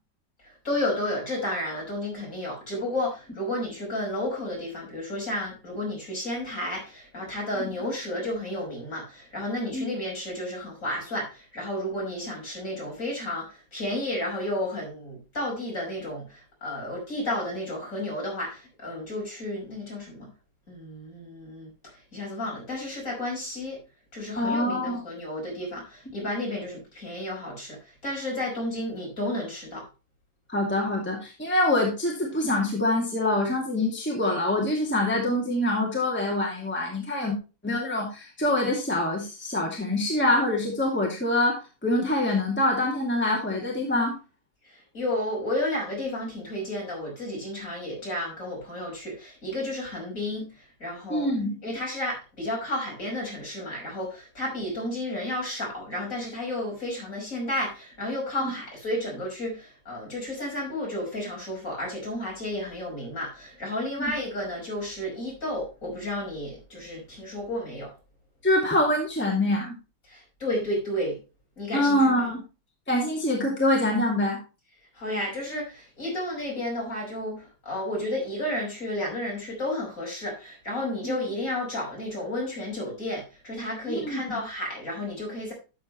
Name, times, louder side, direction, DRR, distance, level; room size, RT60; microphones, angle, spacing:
voice 1, 0.4-20.3 20.7-23.8 24.1-29.9 44.6-51.3 51.6-67.9 70.0-71.2 71.6-72.3 74.9-85.5, left 1 dB, 40° left, -2 dB, 6.0 m, -32 dB
voice 2, 24.3-25.0 30.5-37.3 37.6-44.1 51.1-51.6 58.4-58.5 68.4-69.7 71.7-72.4 72.9-74.4 81.0-81.1 83.9-84.4, left 1 dB, 5° left, -2 dB, 2.3 m, -25 dB
12.5 x 7.8 x 3.1 m, 0.30 s
omnidirectional pair, 2.1 m